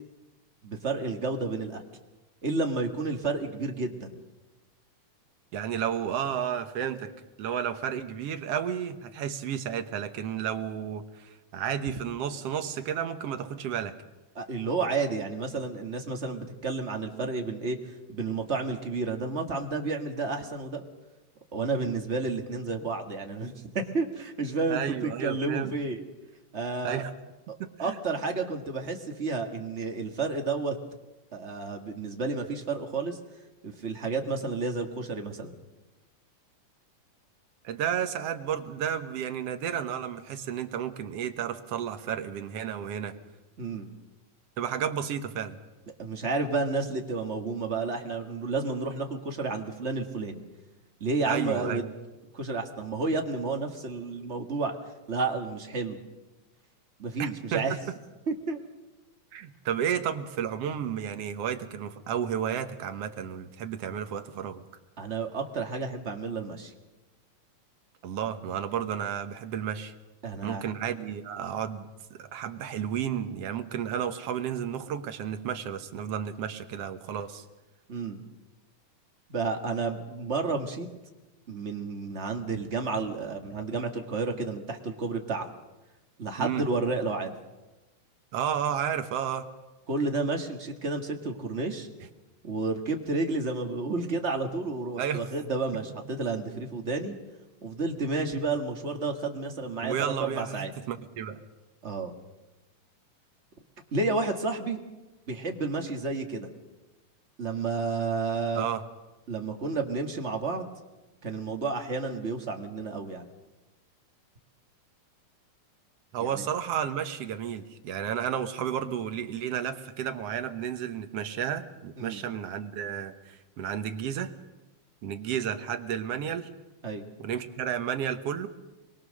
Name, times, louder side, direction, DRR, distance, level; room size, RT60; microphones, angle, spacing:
voice 1, 0.6-1.8 2.4-4.1 14.3-17.8 18.1-20.8 21.5-26.0 26.5-27.0 27.8-30.8 31.3-33.2 33.6-35.5 43.6-43.9 46.0-50.4 51.0-51.9 52.3-54.8 55.1-56.0 57.0-57.8 58.3-58.6 65.0-66.7 70.2-70.7 77.9-78.2 79.3-80.9 81.5-85.5 86.2-87.3 89.9-91.9 92.4-97.1 97.6-100.7 101.8-102.1 103.9-104.8 105.3-106.5 107.4-108.6 109.3-110.7 111.2-113.2 116.2-116.4 122.0-122.2 126.8-127.0, right 3 dB, 30° right, 3 dB, 1.5 m, -31 dB
voice 2, 5.5-7.1 7.4-14.0 24.7-25.7 26.8-27.1 27.6-28.0 37.6-43.2 44.6-45.6 51.3-51.8 57.2-57.8 59.3-64.6 68.0-69.9 70.4-77.4 86.4-86.6 88.3-89.5 95.0-95.2 95.7-95.8 99.8-101.4 108.6-108.8 116.1-124.3 125.0-126.5 127.2-128.5, right 9 dB, 60° right, 8 dB, 1.9 m, -32 dB
25.5 x 22.5 x 6.5 m, 1.1 s
omnidirectional pair, 3.6 m